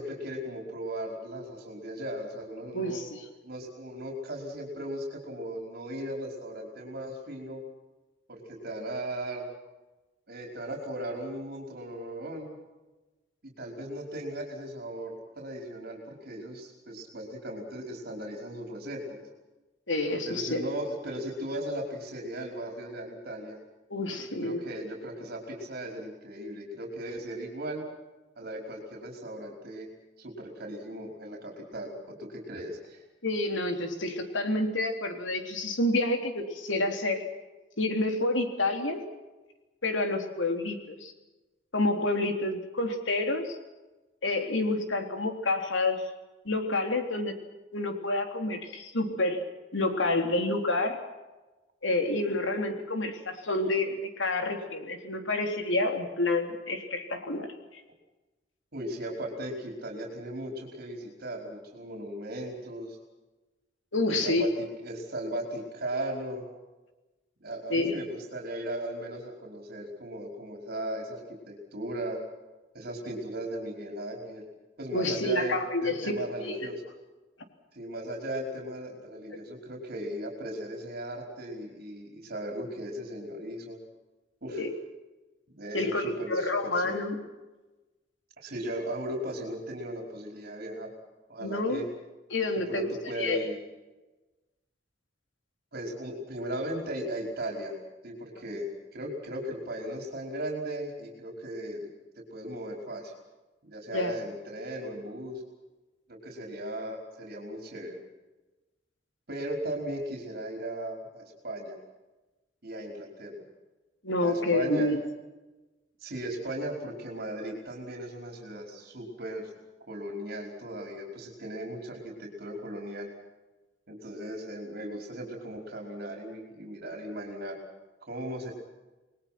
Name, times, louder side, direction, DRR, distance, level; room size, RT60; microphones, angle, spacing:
voice 1, 0.0-3.1 3.4-7.6 8.3-9.5 10.3-12.6 13.4-19.2 20.2-23.6 24.4-27.8 28.4-29.9 30.2-33.0 58.7-63.0 64.1-66.4 67.4-72.2 72.7-74.5 74.8-76.8 77.7-83.8 84.4-84.6 85.6-87.0 88.4-90.9 91.3-91.9 92.7-93.6 95.7-97.7 98.0-101.9 102.3-103.1 103.6-105.4 106.1-108.0 109.3-111.8 112.6-113.3 114.2-115.0 116.0-119.5 119.9-123.1 123.9-127.6 128.0-128.5, right 1 dB, 55° right, 1 dB, 5.2 m, -37 dB
voice 2, 2.7-3.2 19.9-20.6 23.9-24.6 33.2-37.2 37.8-39.0 39.8-41.1 41.7-43.6 44.2-46.0 46.5-47.4 47.7-49.4 49.7-51.0 51.8-57.5 63.9-64.4 67.7-68.0 74.9-76.7 84.6-84.7 85.7-87.2 91.4-91.8 92.3-92.9 93.2-93.5 103.9-104.2 114.0-115.0, left 2 dB, 80° left, 5 dB, 3.6 m, -28 dB
29.5 x 21.5 x 6.1 m, 1.1 s
head